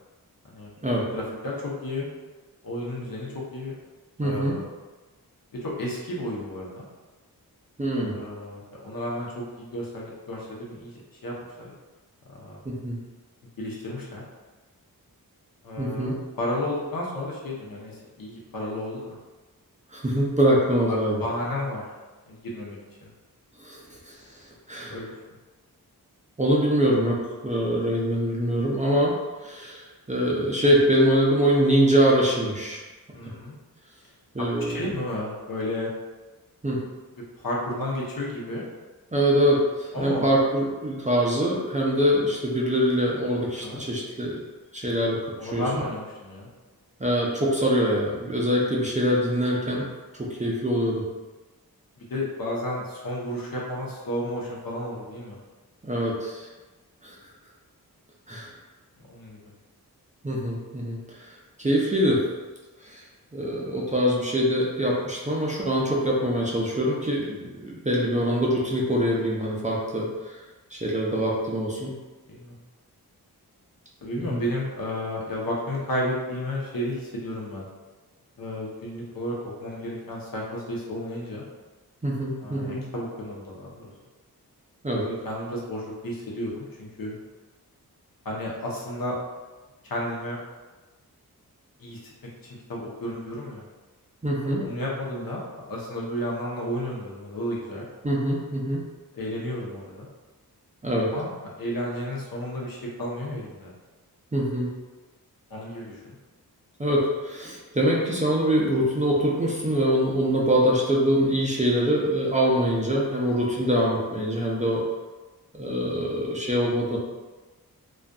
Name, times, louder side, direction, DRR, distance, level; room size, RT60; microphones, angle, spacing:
voice 1, 1.1-2.1 2.6-3.8 4.2-4.7 5.6-6.8 8.1-11.7 12.4-12.6 13.6-14.2 15.6-17.9 18.2-19.2 20.9-21.8 22.3-23.1 24.9-25.1 33.1-33.5 34.7-35.9 37.4-38.6 39.9-40.3 43.6-43.8 45.4-46.5 52.0-55.4 59.0-59.4 72.3-72.5 74.0-77.7 78.4-81.4 82.4-83.9 85.0-87.1 88.2-89.2 89.8-90.4 91.8-92.0 92.7-93.6 94.6-97.8 99.1-100.1 101.1-103.7 105.5-106.1, left 1 dB, 65° left, -4 dB, 0.7 m, -32 dB
voice 2, 4.2-4.6 7.8-8.2 12.6-13.0 15.8-16.2 19.9-21.2 23.6-23.8 24.1-24.2 24.7-25.0 26.4-29.2 29.4-32.8 33.2-33.3 34.3-34.9 36.6-36.8 39.1-44.4 44.7-45.7 47.0-49.9 50.2-51.0 55.8-56.5 57.0-57.2 58.3-58.5 60.2-61.3 61.6-62.2 62.8-63.0 63.3-70.4 70.7-71.9 74.3-74.4 82.0-82.8 84.8-85.1 94.2-94.7 98.0-98.8 100.8-101.1 104.3-104.7 106.8-114.8 115.5-117.0, equal, 20° right, -3 dB, 0.4 m, -24 dB
2.5 x 2.4 x 2.2 m, 1.2 s
cardioid pair, 60°, 38 cm